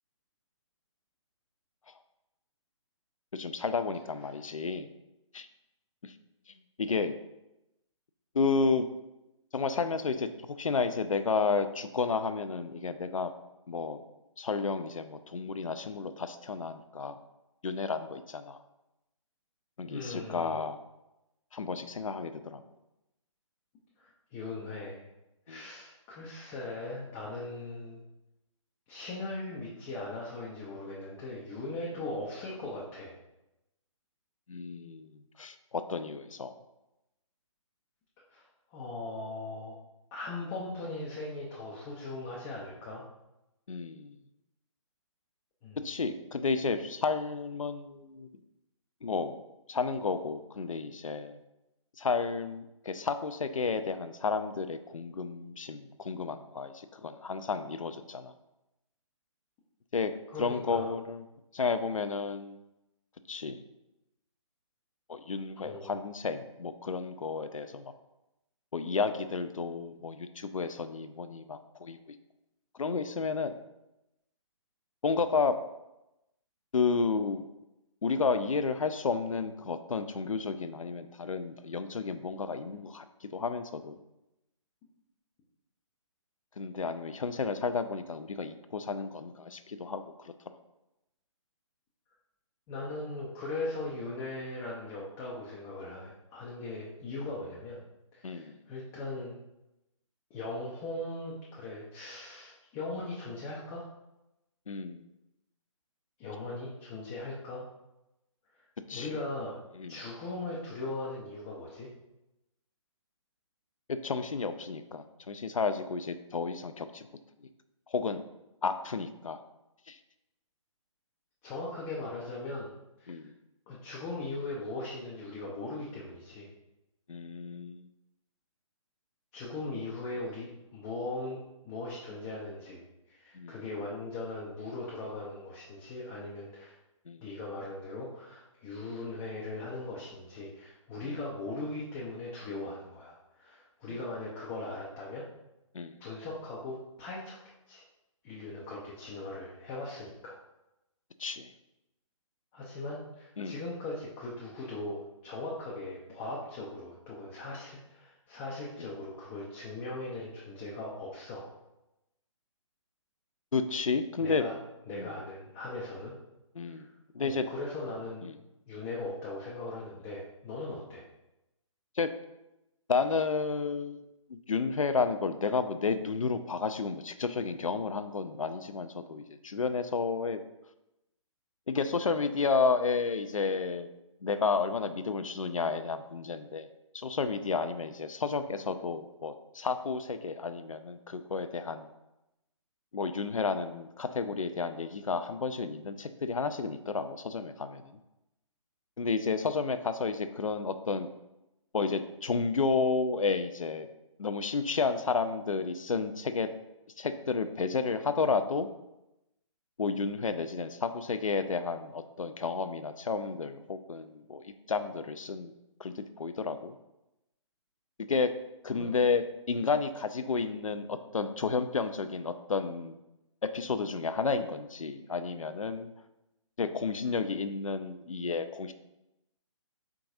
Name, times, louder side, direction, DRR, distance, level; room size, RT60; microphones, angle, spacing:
voice 1, 3.3-4.9 5.3-5.5 6.0-6.1 6.8-7.1 8.3-8.9 9.5-10.3 10.6-13.3 13.7-14.0 14.4-17.2 17.6-18.6 19.8-20.8 21.5-22.6 25.5-25.7 34.5-36.5 43.7-44.2 45.8-48.3 49.0-49.4 49.7-51.4 52.0-58.3 59.9-60.1 60.4-61.2 61.5-62.6 63.3-63.6 65.1-67.9 68.7-72.1 72.8-73.6 75.0-75.6 76.7-77.4 78.0-83.0 83.3-84.0 86.6-90.3 98.2-98.6 104.7-105.0 108.9-109.1 109.8-109.9 113.9-117.1 117.9-118.2 118.6-119.4 119.9-120.0 123.1-123.3 127.1-127.9 133.3-133.6 137.1-137.2 141.0-141.2 145.7-145.9 151.2-151.5 153.4-153.5 158.8-158.9 163.5-164.4 164.9-165.2 166.6-166.9 167.1-167.5 168.3-168.4 172.0-172.1 172.9-174.0 174.3-180.4 181.7-183.9 184.2-186.7 186.9-191.9 192.9-197.8 199.0-201.1 201.7-203.9 204.2-206.5 207.0-208.7 209.8-215.5 215.8-216.7 218.1-218.3 218.6-222.9 223.4-225.9 226.6-228.7, left 4 dB, 75° left, 10 dB, 0.4 m, -31 dB
voice 2, 19.9-20.6 24.0-25.1 25.5-28.0 28.9-33.2 38.3-38.4 38.7-39.8 40.1-43.0 45.6-45.9 60.3-60.9 65.6-65.9 92.7-97.8 98.1-99.4 100.3-103.8 106.2-107.6 108.9-109.6 109.9-111.9 121.4-122.7 123.0-123.2 123.7-126.5 129.3-132.8 133.1-136.8 137.2-145.3 146.0-147.4 147.7-147.8 148.2-150.4 152.5-161.5 164.2-164.5 164.9-166.1 166.7-166.9 167.2-168.2 168.7-171.0 218.8-218.9, left 2 dB, 10° left, -5 dB, 0.3 m, -39 dB
4.7 x 3.7 x 2.6 m, 0.93 s
figure-of-eight pair, 135°, 17 cm